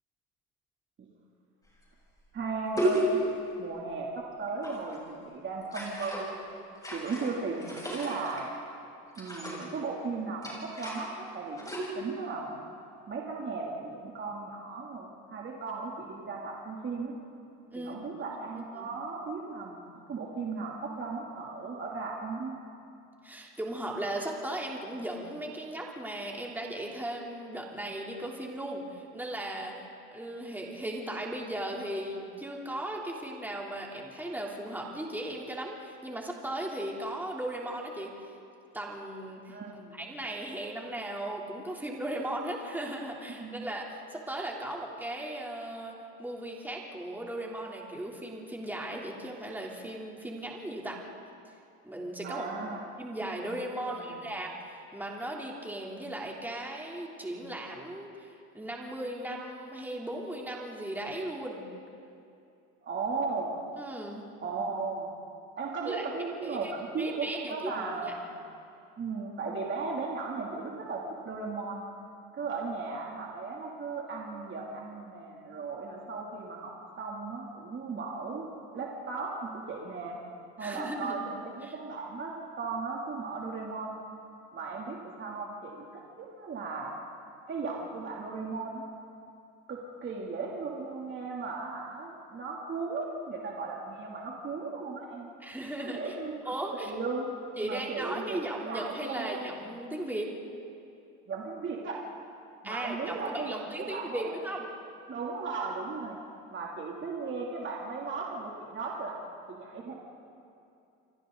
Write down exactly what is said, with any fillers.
Hai anh, mùa hè sắp tới rồi thì chị đang phân vân, chị vẫn chưa tìm hiểu là ừm, những cái bộ phim nào sắp ra mắt á. Tại vì chị tính là mấy tháng hè là chị cũng con nhỏ rồi, hai đứa con của chị đi ra rạp xem phim á, thì Ừ. không biết là An có biết là những cái bộ phim nào sắp ra mắt ở ở rạp không á? Trùng hợp là sắp tới em cũng dẫn mấy cái nhóc mà em đã dạy thêm đợt này đi coi phim luôn, nên là ừ, hiện hiện tại bây giờ thì chưa có cái phim nào mà em thấy là phù hợp với trẻ em cho lắm, nhưng mà sắp tới thì có Doraemon đó chị. Tầm khoảng này hè năm nào cũng có phim Doraemon hết. Nên là sắp tới là có một cái ờ, movie khác của Doraemon này, kiểu phim phim dài ấy chị, chứ không phải là phim phim ngắn gì ta. Mình sẽ có một À, phim dài Doraemon ở rạp, mà nó đi kèm với lại cái triển lãm năm mươi năm hay bốn mươi năm gì đấy luôn. ồ, Ừ. ồ, em có biết Là cái cái người dẫn cái phía bé cho đó chị học là là ừ, tại vì bé bé nhỏ nhà chị rất là thích Doraemon, cứ ở nhà là bé nó cứ ăn giờ ăn nè, rồi là sau khi mà học xong nó cũng mở laptop của chị nè, hay là coi trên cái máy tính bảng á, con nó cứ mở Doraemon. Mà em biết tại sao không, chị thích nhất á là cái giọng của bạn Doraemon á, cực kỳ dễ thương luôn, nghe mà hả, nó cuốn, người ta gọi là nghe mà nó cuốn luôn á em, dễ thương cực Ủa, kỳ luôn. chị Mà đang nói chị cái thích giọng Nhật giọng hay là Doraemon, giọng tiếng Việt? giọng tiếng Việt á, mà em À, biết giọng của là bạn lồng tiếng tiếng Việt đúng không? đúng rồi, đúng rồi, mà chị cứ nghe cái bạn ấy nói xong rồi chị nói là chị nhảy theo.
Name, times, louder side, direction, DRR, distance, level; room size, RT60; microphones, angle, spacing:
sound 1, 1.8-1.9 2.7-3.5 4.5-5.0 5.6-6.2 6.7-8.4 9.1-9.7 10.4-11.1 11.5-11.9, equal, 10° left, 7.1 m, -33 dB
voice 1, 2.3-3.2 3.6-6.4 6.9-8.5 9.2-12.5 13.1-17.1 17.7-22.6 39.5-40.0 43.3-43.7 52.2-52.8 54.1-54.2 62.8-63.5 64.4-65.1 65.6-68.4 69.0-71.8 72.3-78.5 78.7-80.2 80.6-84.0 84.5-86.9 87.5-88.8 89.7-95.3 95.8-97.3 97.6-99.5 101.3-102.0 102.6-104.3 105.1-106.2 106.5-109.2 109.5-109.9, right 4 dB, 35° right, -2 dB, 3.0 m, -36 dB
voice 2, 23.2-29.8 30.1-38.3 38.7-51.0 51.8-52.5 53.0-61.6 63.8-64.3 65.8-66.0 66.4-68.1 80.6-81.2 81.6-81.7 95.4-96.1 96.4-96.9 97.6-100.4 102.6-104.7, right 1 dB, 5° right, -2 dB, 3.3 m, -37 dB
29.5 x 23.5 x 4.0 m, 2.6 s
supercardioid pair, 110°, 34 cm